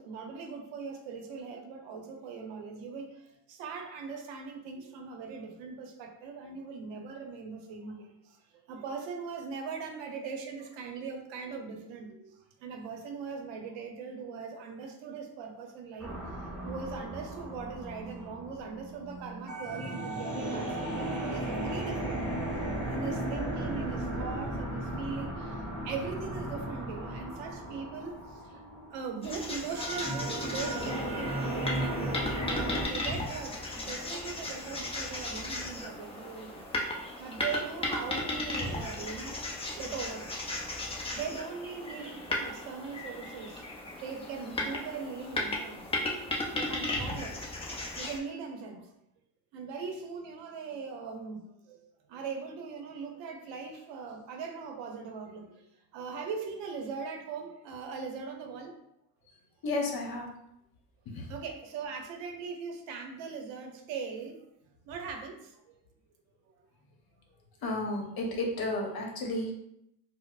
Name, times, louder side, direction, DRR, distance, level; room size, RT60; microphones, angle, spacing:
voice 1, 0.0-22.3 22.9-28.6 28.9-32.2 32.9-40.4 40.9-43.6 44.0-45.9 46.5-48.9 49.5-51.8 52.1-58.8 61.3-64.5 64.8-65.8 66.5-66.6, right 5 dB, 85° right, 4 dB, 0.7 m, -40 dB
sound 1, 16.0-32.9, right 1 dB, ahead, 1.5 m, -35 dB
sound 2, 29.2-48.2, left 2 dB, 15° left, 0.4 m, -36 dB
voice 2, 59.6-60.3 61.1-61.3 67.6-69.5, left 2 dB, 55° left, 0 dB, 0.9 m, -32 dB
4.0 x 2.0 x 2.3 m, 0.79 s
cardioid pair, 100°, 43 cm